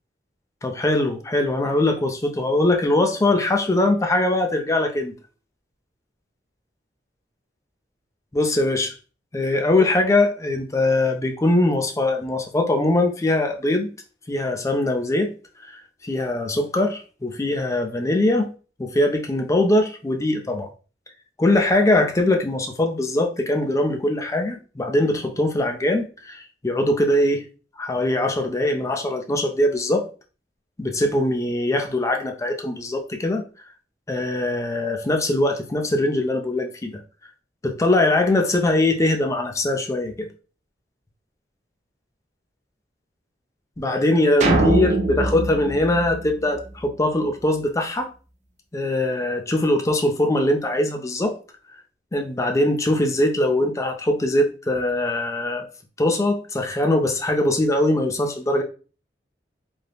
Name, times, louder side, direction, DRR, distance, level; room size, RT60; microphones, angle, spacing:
voice 1, 0.6-5.1 8.3-8.9 9.3-13.9 14.3-15.3 15.7-18.5 18.8-20.7 21.4-27.4 27.8-30.1 30.8-33.4 34.1-37.0 37.6-40.3 43.8-48.1 48.7-51.3 52.1-55.7 56.0-58.6, left 1 dB, 15° left, 4 dB, 0.4 m, -21 dB
sound 1, 44.4-46.9, right 2 dB, 45° right, 0.4 m, -23 dB
3.2 x 2.0 x 2.2 m, 0.36 s
head